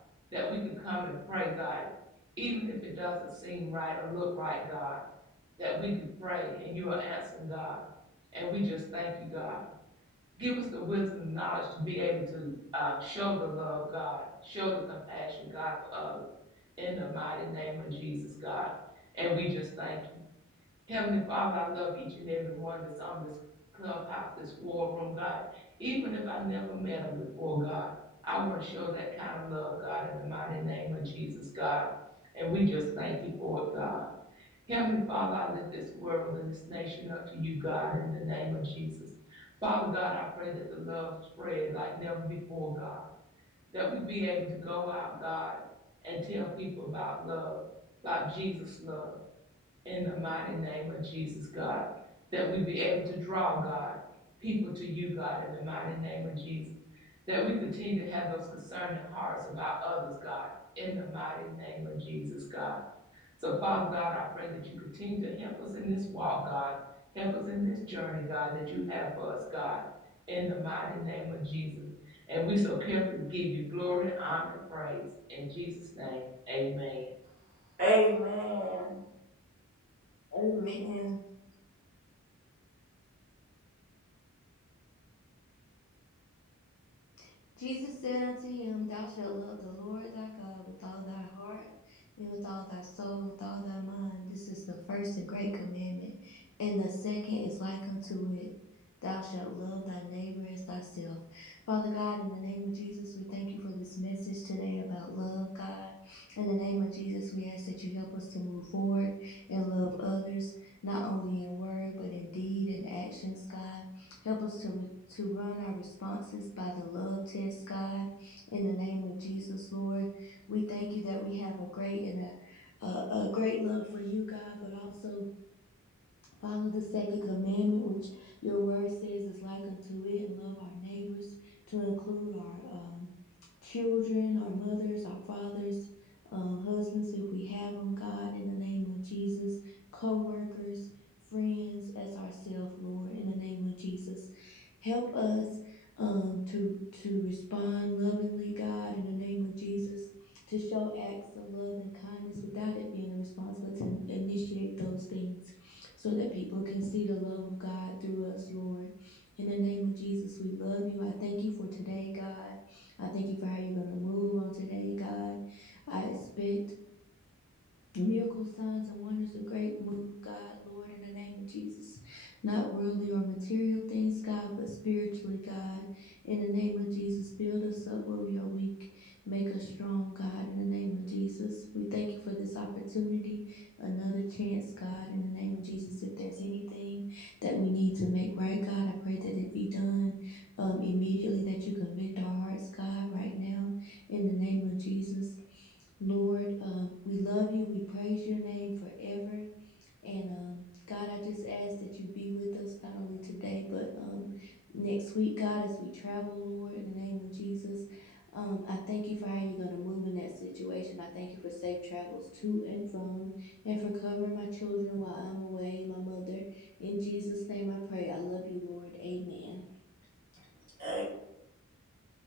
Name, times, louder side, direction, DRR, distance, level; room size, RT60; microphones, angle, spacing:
voice 1, 0.3-1.9 2.4-5.0 5.6-7.8 8.3-9.6 10.3-16.3 16.8-18.7 19.1-20.2 20.9-23.3 23.7-27.9 28.2-31.9 32.3-34.1 34.3-43.1 43.7-45.6 46.0-47.6 48.0-49.2 49.8-51.9 52.3-54.0 54.4-56.7 57.0-62.8 63.4-66.8 67.1-69.8 70.3-71.9 72.3-77.1, left 1 dB, 20° right, -7 dB, 1.1 m, -35 dB
voice 2, 77.8-79.0 220.8-221.0, equal, 40° right, -8 dB, 1.5 m, -28 dB
voice 3, 80.3-81.2 87.2-98.5 99.0-125.2 126.4-133.1 133.6-135.8 136.3-140.9 141.3-166.6 167.9-199.4 200.0-219.6, left 1 dB, 75° left, 0 dB, 0.4 m, -36 dB
3.1 x 2.4 x 2.8 m, 0.83 s
head